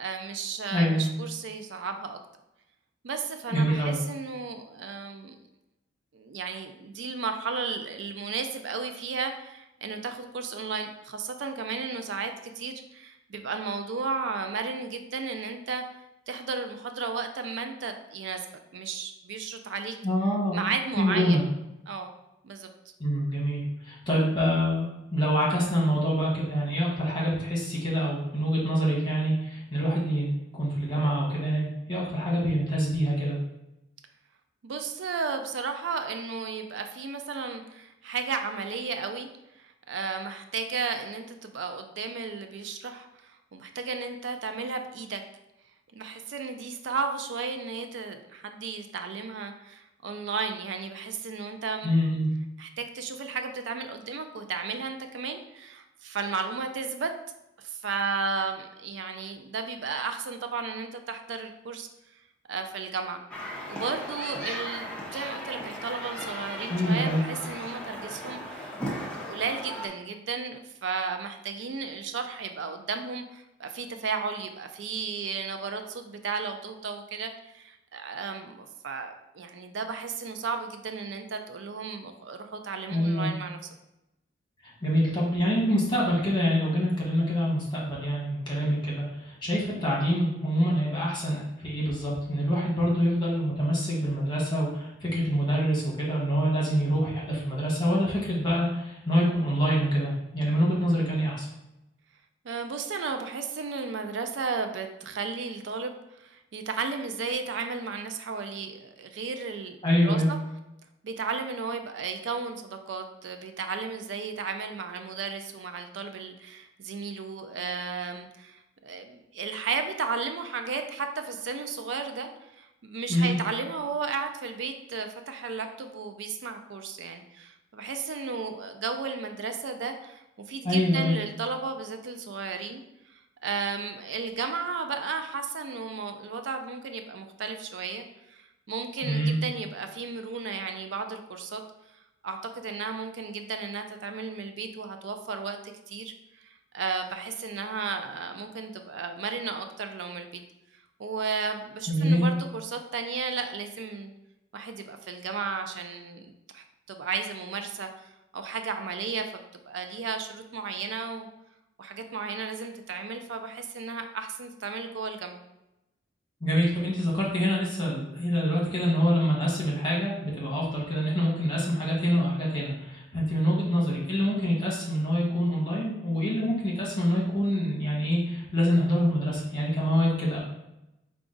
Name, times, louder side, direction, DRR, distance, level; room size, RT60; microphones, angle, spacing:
voice 1, 0.0-2.2 3.0-5.4 6.1-15.8 16.3-20.0 20.5-21.4 21.9-22.1 22.4-22.7 34.6-39.3 39.6-45.2 45.9-51.9 52.6-57.1 57.6-61.9 62.5-63.2 63.7-68.7 69.2-83.6 102.4-109.8 110.0-110.4 111.0-132.8 133.1-141.6 142.2-150.4 151.0-154.1 154.5-159.2 159.6-161.3 161.8-165.4, right 5 dB, 75° right, 7 dB, 0.4 m, -34 dB
voice 2, 0.7-1.0 3.5-3.9 20.0-20.6 21.0-21.4 23.0-33.4 51.8-52.3 66.7-67.2 82.9-83.3 84.8-101.5 109.8-110.3 123.1-123.4 130.6-131.1 139.0-139.4 151.9-152.3 166.4-180.4, equal, 25° left, -5 dB, 1.2 m, -26 dB
afternoon recess Dewson St Public School, 63.3-69.9, equal, 5° left, 0.6 m, -37 dB
4.9 x 2.4 x 3.8 m, 0.89 s
head